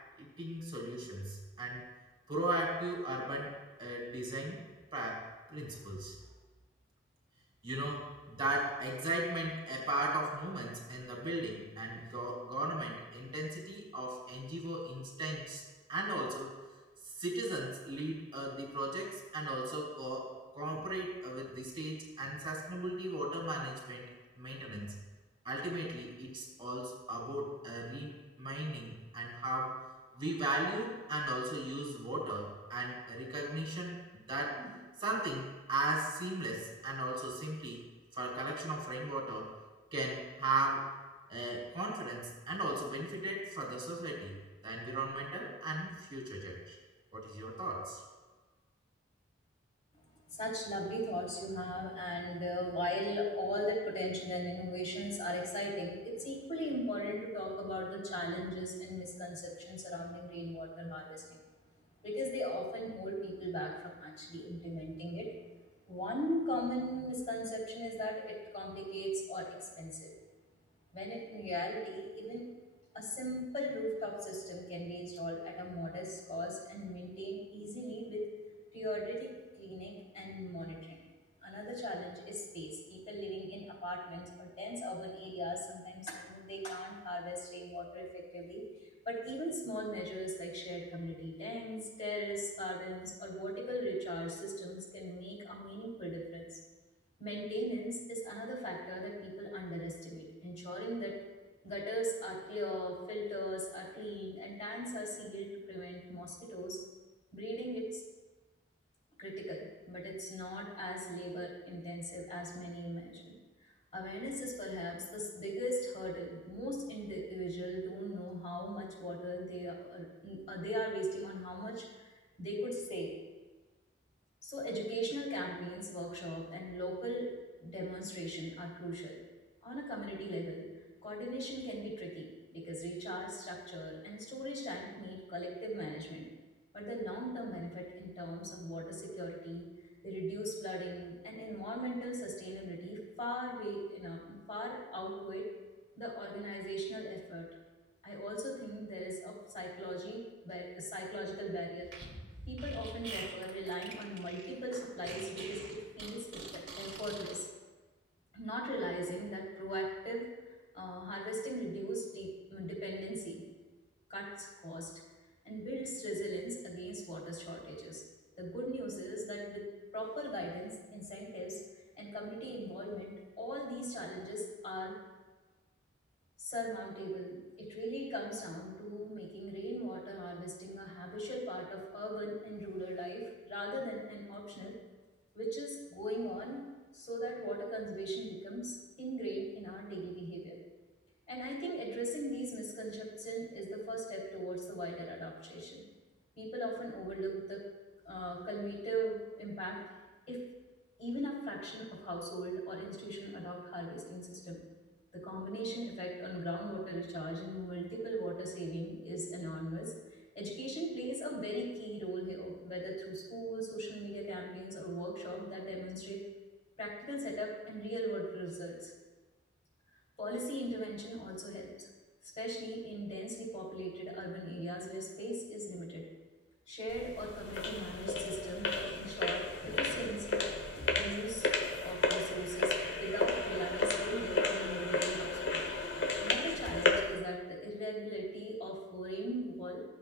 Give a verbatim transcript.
heating solutions and proactive urban uh, design pra- principles. You know, that excitement a part of movements in the building and go- government intensity of N G O instance and also citizens lead uh, the projects and also co- cooperate uh, with the states and sustainability water management maintenance. Ultimately, it's also about uh, reminding and how we value and also use water and recognition that something as seamless and also simply for collection of rainwater can have uh, confidence and also benefited for the society, the environmental and future generation. What is your thoughts? Such lovely thoughts you have, and uh, while all that potential and innovations are exciting, it's equally important to talk about the challenges and misconceptions surrounding rainwater harvesting because they often hold people back from actually implementing it. One common misconception is that it complicates or expensive, when in reality, even a simple rooftop system can be installed at a modest cost and maintained easily with periodic cleaning and monitoring. Another challenge is space. People living in apartments or dense urban areas sometimes think they can't harvest rainwater effectively, but even small measures like shared community tanks, terrace gardens, or vertical recharge systems can make a meaningful difference. Maintenance is another factor that people underestimate. Ensuring that gutters are clear, filters are cleaned, and tanks are sealed to prevent mosquitoes breeding it's critical, but it's not as labor intensive as many imagine. Awareness is perhaps the s- biggest hurdle. Most individuals don't know how much water they are, uh, they are wasting on how much they could save. So, educational campaigns, workshop, and local demonstration are crucial. On a community level, coordination can be tricky because recharge structure and storage tank need collective management. But the long-term benefit in terms of water security, the reduced flooding, and environmental sustainability far way, you know, far outweigh the organizational effort. I also think there is a psychology, bar- a psychological barrier. People often prefer relying on multiple supplies because it feels eff- effortless, not realizing that proactive uh, harvesting reduces de- dependency, cuts cost, and builds resilience against water shortages. The good news is that with proper guidance, incentives, and community involvement, all these challenges are surmountable. It really comes down to making rainwater harvesting a habitual part of urban and rural life rather than an optional, which is going on so that water conservation becomes ingrained in our daily behavior. And I think addressing these misconceptions is the first step towards the wider adaptation. People often overlook the uh, cumulative impact if even a fraction of household or institution adopt harvesting system. The combination effect on groundwater recharge and multiple water saving is enormous. Education plays a very key role here, whether through schools, social media campaigns, or workshops that demonstrate practical setup and real world results. Policy intervention also helps, especially in densely populated urban areas where space is limited. Shared or community managed systems ensure efficiency use of resources without relying solely on individual households. Another challenge is that the irregularity of rainfall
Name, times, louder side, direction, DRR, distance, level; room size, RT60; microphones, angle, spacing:
voice 1, 0.2-1.8 2.3-4.6 4.9-5.2 5.5-6.2 7.6-15.6 15.9-16.5 17.0-20.3 20.5-24.0 24.4-24.9 25.4-29.7 30.1-34.0 34.3-37.8 38.1-39.5 39.9-40.9 41.3-44.3 44.6-46.8 47.1-48.0, right 2 dB, 30° right, -3 dB, 2.3 m, -37 dB
voice 2, 50.3-61.4 62.0-65.3 65.9-70.1 70.9-72.4 72.9-78.2 78.7-79.3 79.6-81.1 81.4-88.6 89.0-96.6 97.2-101.2 101.6-106.8 107.3-108.0 109.2-113.4 113.9-122.1 122.4-123.1 124.4-127.3 127.6-129.2 129.6-130.6 131.0-132.3 132.5-136.2 136.7-139.7 140.0-145.5 145.9-147.5 148.0-151.9 152.5-157.4 158.3-160.2 160.7-163.4 164.1-164.9 165.4-168.0 168.4-169.7 169.9-171.6 172.0-175.0 176.4-184.7 185.3-186.6 186.9-190.6 191.3-195.8 196.3-197.7 198.0-199.8 200.3-200.4 201.0-204.6 205.1-209.9 210.3-216.2 216.8-218.9 220.2-221.9 222.2-226.1 226.7-230.5 231.0-231.4 231.8-235.6 236.2-239.8, equal, 40° left, -3 dB, 3.1 m, -40 dB
Fart, 151.8-157.3, right 3 dB, 70° right, 2.2 m, -45 dB
sound 1, 226.9-237.1, left 3 dB, 85° left, 1.0 m, -33 dB
14.0 x 8.2 x 2.4 m, 1.3 s
head